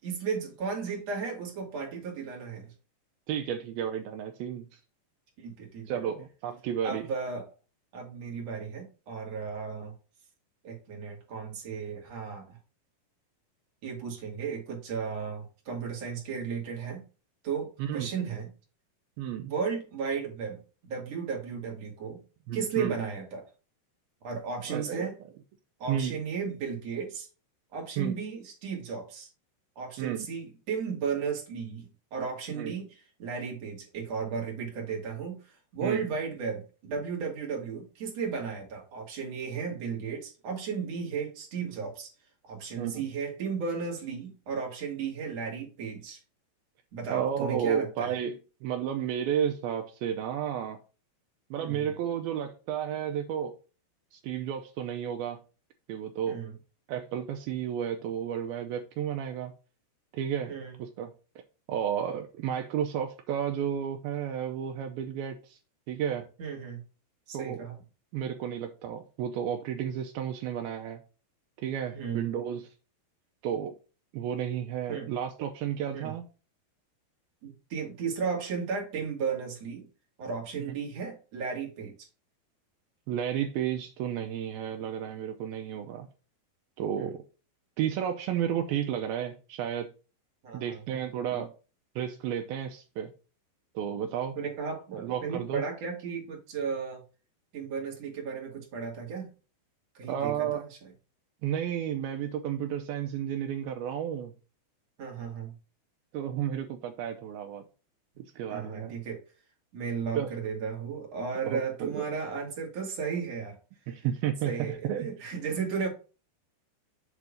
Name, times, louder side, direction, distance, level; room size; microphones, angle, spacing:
voice 1, 0.0-2.7 5.4-6.1 6.8-7.5 7.9-9.9 10.6-12.6 13.8-17.0 17.4-18.5 19.4-22.2 22.5-23.4 24.2-25.2 25.8-27.3 27.7-29.3 29.8-42.1 42.4-46.2 46.9-48.2 51.6-51.9 56.3-56.5 60.5-60.8 66.4-66.8 67.3-67.8 71.9-72.3 74.9-75.1 75.9-76.1 77.4-79.9 80.2-81.9 87.0-87.1 90.4-90.8 91.3-91.5 94.4-97.0 97.5-99.3 99.9-100.9 105.0-105.5 108.5-109.2 109.7-113.6 114.4-115.9, right 6 dB, 45° right, 2.8 m, -35 dB
voice 2, 3.3-4.7 5.9-7.1 17.8-18.1 19.2-19.5 22.5-22.9 24.7-25.1 25.9-26.2 28.0-28.1 30.0-30.3 32.6-32.7 35.8-36.0 42.8-43.1 47.1-50.8 51.5-53.6 54.1-55.4 55.9-56.4 56.9-59.5 60.1-60.5 60.8-61.1 61.7-65.6 65.9-66.3 67.3-67.7 68.1-71.0 71.6-72.6 73.4-73.8 74.1-76.3 83.1-86.1 86.8-87.2 87.8-89.9 90.5-91.5 92.0-93.1 93.8-94.4 95.0-95.6 100.1-100.6 101.4-104.3 106.1-107.6 108.2-108.9 110.1-110.3 111.5-112.0 113.9-115.1, right 9 dB, 80° right, 2.2 m, -32 dB
8.3 x 3.6 x 4.9 m
omnidirectional pair, 5.0 m